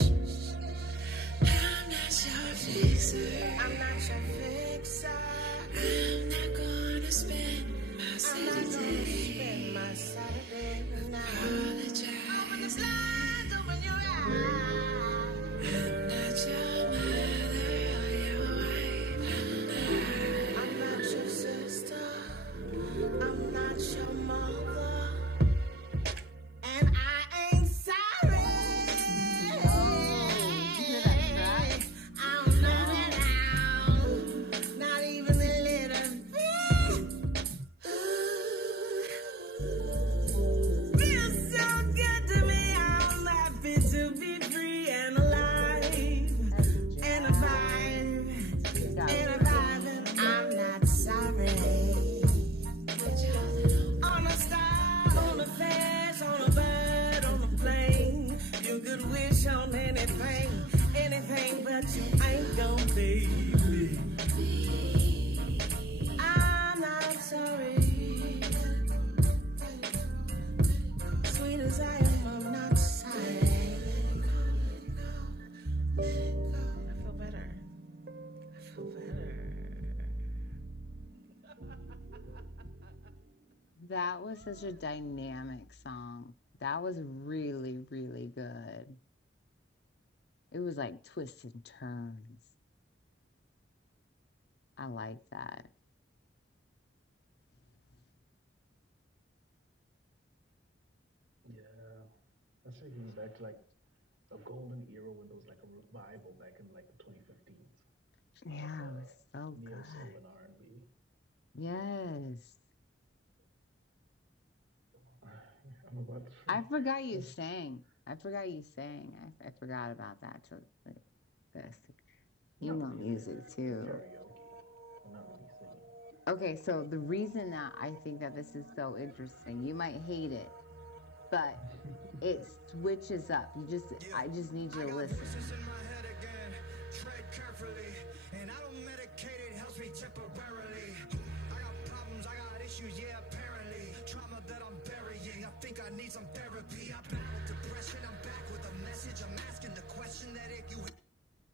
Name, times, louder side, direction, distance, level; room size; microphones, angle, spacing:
voice 1, 0.0-83.4 84.5-84.7 123.1-123.9 124.4-126.5 126.8-126.9 127.5-131.4 131.6-132.9 133.5-150.9, right 2 dB, 55° right, 1.0 m, -31 dB
voice 2, 29.6-31.8 32.6-33.3 46.5-46.7 47.0-48.0 48.7-50.3 83.8-86.3 86.6-89.0 90.5-92.4 94.8-95.6 108.4-109.1 109.3-110.1 111.5-112.4 116.5-117.8 118.1-120.6 121.5-121.8 122.6-123.9 126.3-130.5 131.3-131.6 132.2-132.4 132.7-135.5, left 4 dB, 60° left, 0.6 m, -38 dB
voice 3, 101.4-102.2 102.6-103.6 104.3-107.7 108.5-109.1 109.5-110.8 114.9-117.2 122.6-123.4 123.8-124.6 125.0-125.8 131.6-132.2, right 1 dB, 90° right, 2.2 m, -49 dB
18.5 x 9.2 x 3.1 m
head